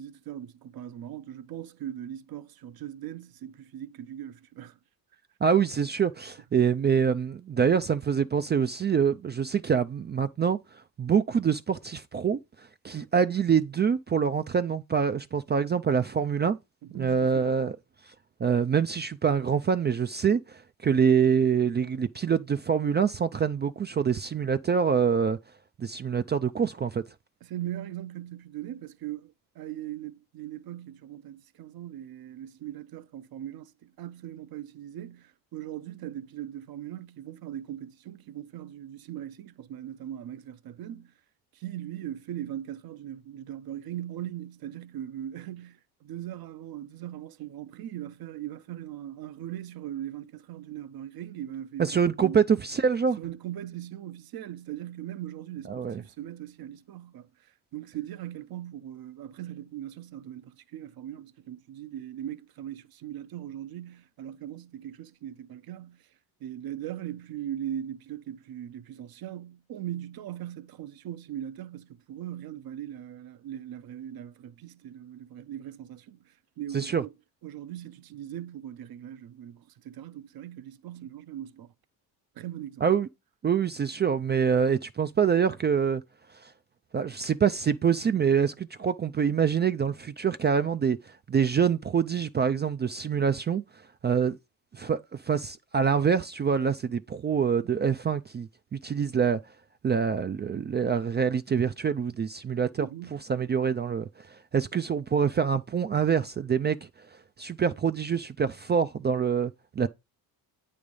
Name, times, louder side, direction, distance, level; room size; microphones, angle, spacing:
voice 1, 0.0-4.8 16.8-17.5 24.0-24.1 27.4-41.1 41.5-52.4 53.2-66.1 66.4-77.1 77.4-81.7 82.4-82.8 102.8-103.2, right 11 dB, 50° right, 0.7 m, -40 dB
voice 2, 5.4-16.6 16.9-17.8 18.1-18.2 18.4-25.4 25.8-27.0 51.8-53.2 55.7-56.0 76.7-77.0 82.8-83.1 83.4-86.0 86.4-86.5 86.9-93.6 94.0-94.4 94.7-99.4 99.8-106.9 107.4-109.9, right 7 dB, 25° right, 0.3 m, -25 dB
8.6 x 3.4 x 5.3 m
supercardioid pair, 75°, 46 cm